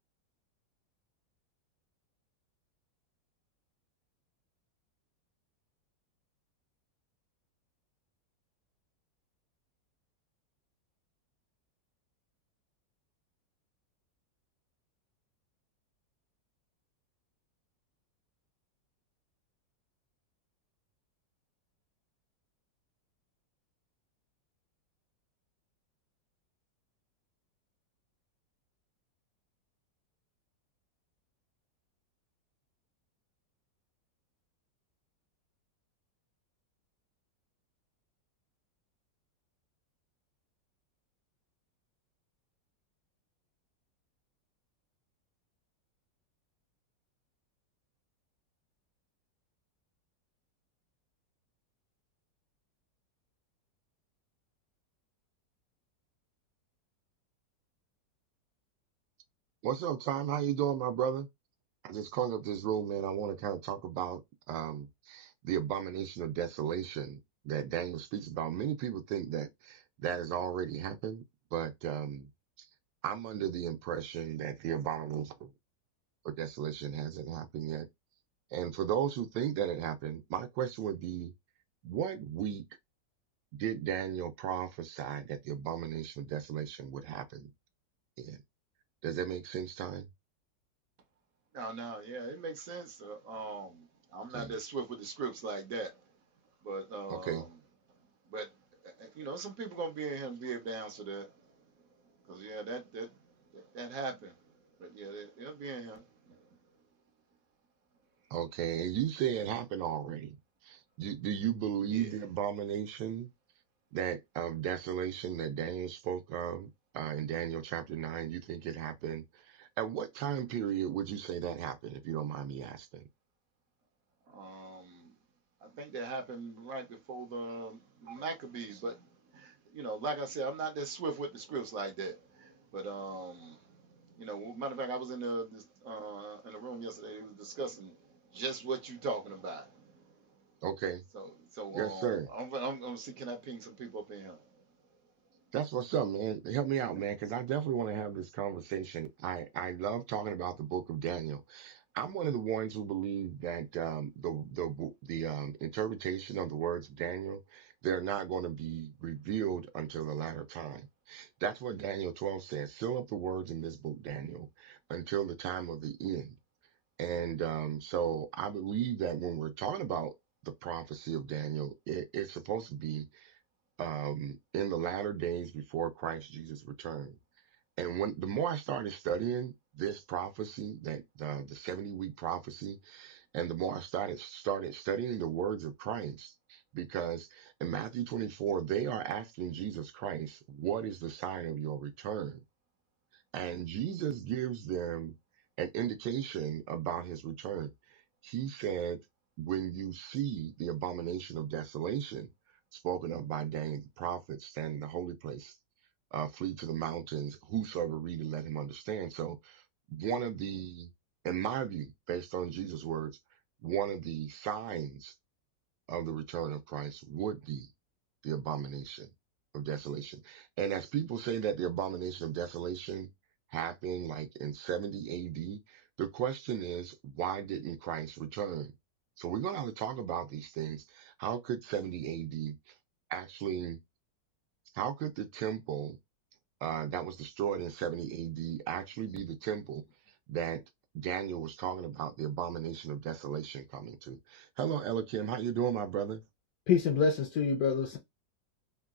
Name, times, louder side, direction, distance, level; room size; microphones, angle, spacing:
voice 1, 59.6-61.3 61.8-64.2 64.5-67.2 67.4-71.2 71.5-72.3 72.6-72.7 73.0-75.5 76.2-77.9 78.5-81.3 81.8-82.7 83.5-87.5 88.2-88.4 89.0-90.1 94.3-94.5 97.1-97.4 108.3-110.3 110.6-113.3 113.9-123.0 128.7-128.8 140.6-141.0 141.7-142.3 145.5-166.3 167.0-170.1 170.4-173.3 173.8-177.1 177.8-192.4 193.3-195.1 195.6-197.7 198.2-199.0 199.4-202.3 202.7-205.6 206.1-209.6 209.9-210.9 211.2-213.2 213.6-215.1 215.9-217.7 218.2-219.1 219.5-223.1 223.5-228.7 229.2-232.6 233.1-233.8 234.7-236.0 236.6-239.8 240.3-240.6 240.9-246.2, right 9 dB, 85° right, 1.3 m, -35 dB
voice 2, 91.5-93.8 94.1-95.9 96.6-97.4 98.3-98.5 99.0-101.3 102.3-103.1 103.7-104.3 104.8-106.0 111.9-112.1 124.3-125.1 125.8-129.0 129.4-133.5 134.2-137.9 138.3-139.7 141.1-141.3 141.5-144.4, right 3 dB, 65° right, 0.9 m, -39 dB
voice 3, 246.7-248.0, left 5 dB, 70° left, 0.9 m, -27 dB
3.7 x 2.2 x 2.3 m
omnidirectional pair, 1.9 m